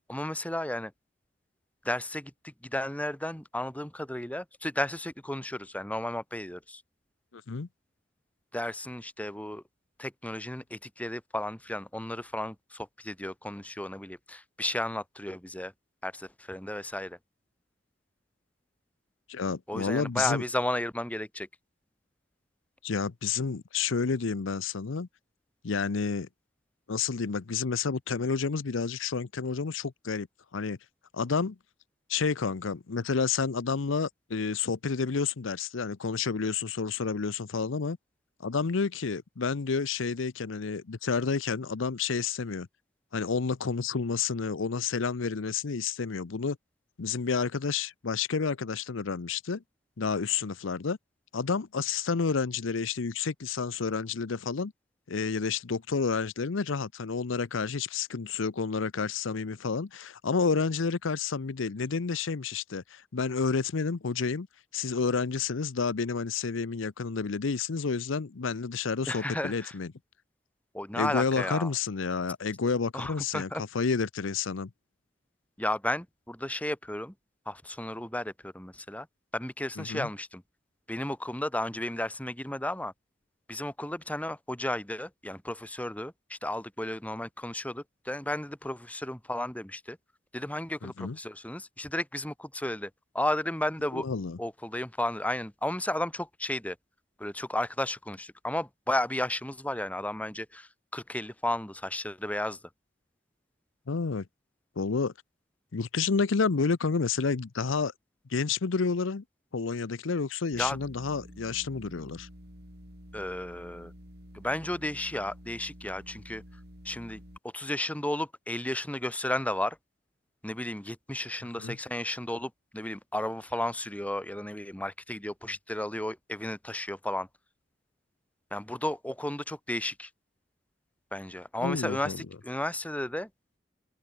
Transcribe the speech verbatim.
Ama mesela yani derse gittik gidenlerden anladığım kadarıyla sü- derste sürekli konuşuyoruz, yani normal muhabbet ediyoruz. Hı hı. Dersin işte bu teknolojinin etikleri falan filan, onları falan sohbet ediyor, konuşuyor, ne bileyim. Bir şey anlattırıyor bize her seferinde vesaire. Ya O yüzden valla yani bayağı bizim bir zaman ayırmam gerekecek. ya bizim şöyle diyeyim ben sana. Yani nasıl diyeyim, bak bizim mesela bu temel hocamız birazcık, şu anki temel hocamız çok garip. Hani adam şey kanka, mesela sen adamla e, sohbet edebiliyorsun derste, hani konuşabiliyorsun, soru sorabiliyorsun falan, ama adam diyor ki ben diyor şeydeyken, hani dışarıdayken adam şey istemiyor. Hani onunla konuşulmasını, ona selam verilmesini istemiyor. Bunu bizim bir arkadaş başka bir arkadaştan öğrenmişti daha üst sınıflarda. Adam asistan öğrencilere, işte yüksek lisans öğrencilere falan, e, ya da işte doktor öğrencilerine rahat. Hani onlara karşı hiçbir sıkıntısı yok. Onlara karşı samimi falan. Ama öğrencilere karşı samimi değil. Nedeni de şeymiş işte. Ben öğretmenim, hocayım. Siz öğrencisiniz. Daha benim hani seviyemin yakınında bile değilsiniz. O yüzden benimle dışarıda sohbet bile etmeyin. O ne Egoya alaka bakar ya? mısın ya? Egoya bakar mısın ya? Kafayı yedirtir insanın. Ya ben burada şey yapıyorum. Hafta sonları Uber yapıyorum mesela. Ben bir Hı keresinde şey hı. almıştım. Benim okulumda daha önce benim dersime girmedi ama bizim okulda bir tane hocaydı. Yani profesördü. İşte aldık böyle normal konuşuyorduk. Ben, ben dedi profesörüm falan demişti. Dedim hangi Hı okulda hı. profesörsünüz? İşte direkt bizim okul söyledi. Aa dedim ben de bu Allah Allah. o okuldayım falan dedi. Aynen. Ama mesela adam çok şeydi. Böyle çok arkadaşça konuştuk. Ama bayağı bir yaşımız var yani. Adam bence kırk elli falandı. Saçları beyazdı. Ha, valla yurt dışındakiler böyle kanka, mesela daha genç mi duruyorlar Polonya'dakiler, yoksa Ya yaşından daha yaşlı mı duruyorlar? Eee, bence o değişik ya, değişik ya. Çünkü şimdi otuz yaşında olup elli yaşında gösteren de var. Ne bileyim yetmiş Hı yaşında, hı. seksen yaşında olup ne bileyim araba falan sürüyor ya da ne bileyim markete gidiyor, poşetleri alıyor, evine taşıyor falan. Yani burada o konuda çok değişik bence. Ama mesela Allah üniversite Allah. üniversitede de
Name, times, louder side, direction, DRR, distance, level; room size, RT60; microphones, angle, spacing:
voice 1, 0.1-0.9 1.8-6.8 8.5-9.6 10.0-15.7 16.0-17.2 19.7-21.5 69.1-69.7 70.7-71.7 72.9-73.6 75.6-77.1 77.5-79.1 79.3-80.4 80.9-82.9 83.5-90.0 90.3-92.9 93.1-94.1 94.4-96.8 97.2-102.6 110.6-110.8 113.1-113.9 114.3-116.4 116.8-117.2 117.5-119.8 120.4-127.3 128.5-130.1 131.1-133.3, left 1 dB, 5° left, 2.3 m, -33 dB
voice 2, 7.3-7.7 19.3-20.4 22.8-25.1 25.6-26.3 26.9-30.3 30.5-30.8 31.1-31.6 32.1-38.0 38.4-42.7 43.1-46.6 47.0-49.6 50.0-51.0 51.3-54.7 55.1-64.5 64.7-69.9 70.9-74.7 79.8-80.1 90.8-91.2 93.9-94.4 103.9-104.3 104.8-105.1 105.7-107.9 108.3-109.2 109.5-112.3 121.6-121.8 131.6-132.2, left 5 dB, 80° left, 0.7 m, -30 dB
sound 1, 110.5-117.4, equal, 55° right, 6.6 m, -49 dB
open air
head